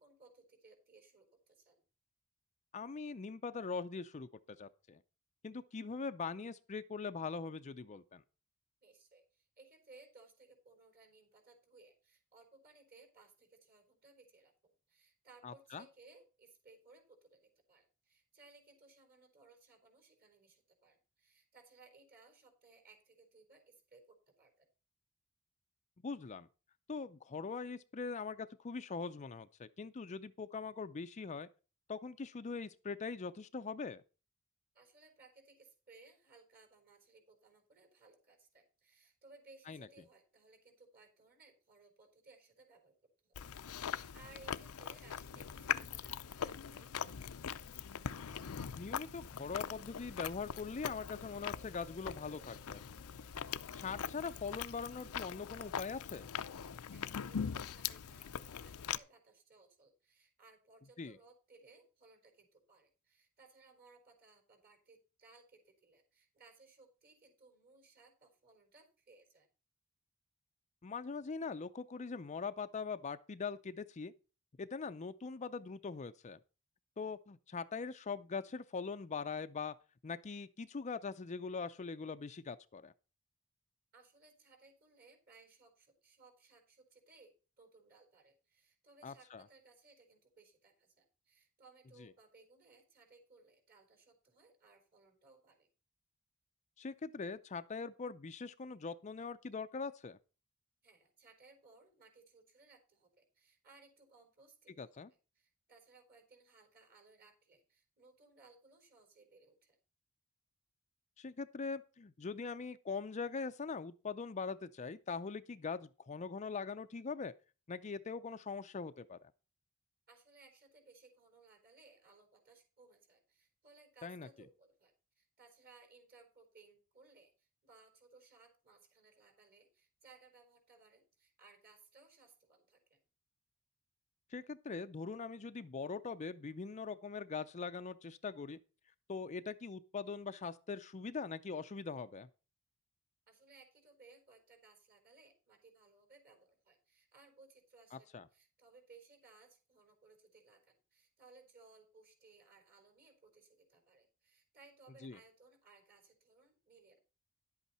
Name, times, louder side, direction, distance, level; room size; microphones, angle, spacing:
voice 1, 0.0-1.8 8.8-24.7 34.7-42.9 43.2-47.2 56.9-69.5 83.9-95.7 100.8-104.9 105.3-109.8 120.1-133.0 143.3-157.0, right 3 dB, 45° right, 4.2 m, -63 dB
voice 2, 2.7-5.0 5.4-8.2 15.4-15.8 26.0-26.5 26.9-31.5 31.9-34.0 39.7-39.9 48.8-52.8 53.7-56.3 61.0-61.2 70.8-74.1 74.6-76.4 77.0-79.7 80.0-82.9 89.0-89.4 92.0-92.1 96.8-100.2 104.8-105.1 111.2-117.3 117.7-119.3 124.0-124.3 134.3-138.6 139.1-142.3 147.9-148.3 155.0-155.2, left 5 dB, 30° left, 0.5 m, -42 dB
Chewing mastication, 43.4-59.0, left 8 dB, 80° left, 0.6 m, -42 dB
sound 1, 45.2-58.7, equal, 75° right, 2.9 m, -65 dB
11.0 x 8.2 x 4.2 m
head